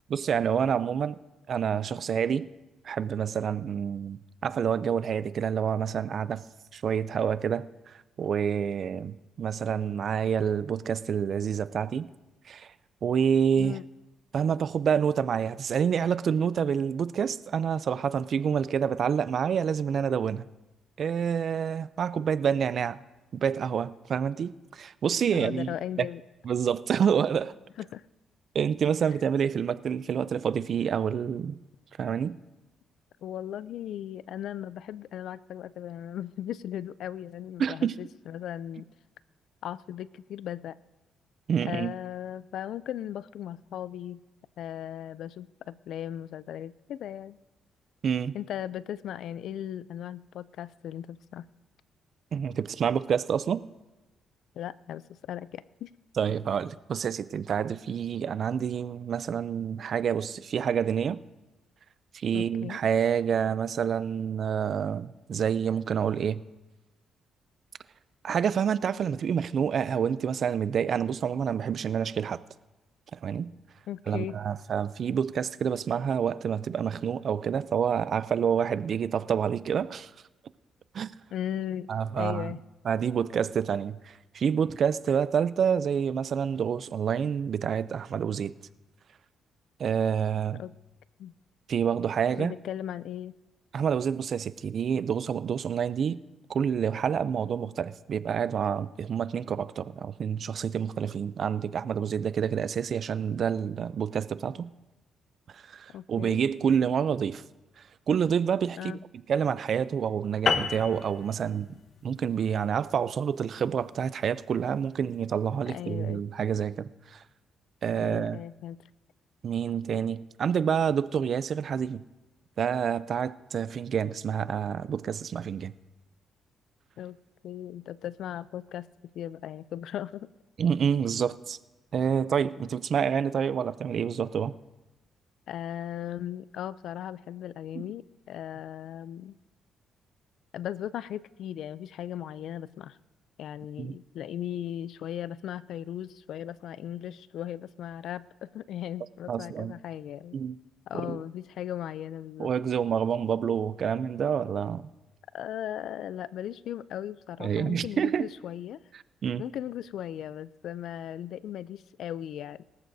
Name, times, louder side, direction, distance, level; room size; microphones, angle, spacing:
voice 1, 0.1-1.2 1.5-2.5 2.8-6.4 6.7-12.1 12.5-12.7 13.0-13.8 14.3-20.5 21.0-23.0 23.3-25.7 26.0-26.1 26.4-27.6 28.5-31.6 32.0-32.4 37.6-38.0 41.5-41.9 48.0-48.3 52.3-53.6 56.2-61.2 62.1-66.4 68.2-72.4 73.1-73.5 74.1-80.1 80.9-81.1 81.9-82.5 82.8-88.5 89.8-90.6 91.7-92.5 93.7-96.2 96.5-104.7 105.5-107.4 108.1-109.0 109.3-111.7 112.0-117.2 117.8-118.4 119.4-122.0 122.6-125.7 130.6-131.6 131.9-134.5 137.8-137.9 143.8-144.0 149.3-149.7 150.3-150.5 150.9-151.2 152.4-154.8 157.4-158.3 159.2-159.4, right 7 dB, 55° right, 0.4 m, -28 dB
voice 2, 25.3-26.2 27.8-28.0 33.2-38.9 39.6-40.8 41.7-44.2 44.6-47.4 48.3-51.5 54.6-55.9 62.3-62.8 73.9-74.4 81.3-81.9 82.2-82.6 90.5-90.7 91.2-91.3 92.4-93.3 105.9-106.4 108.8-109.0 115.7-116.2 118.0-118.8 127.0-127.2 127.4-130.3 135.5-139.4 140.5-143.0 143.4-150.4 150.9-152.5 155.3-158.8 159.4-162.6, left 11 dB, 75° left, 0.4 m, -37 dB
sound 1, 110.5-115.2, left 5 dB, 45° left, 0.9 m, -33 dB
23.5 x 14.0 x 2.7 m
cardioid pair, 90°, 0 cm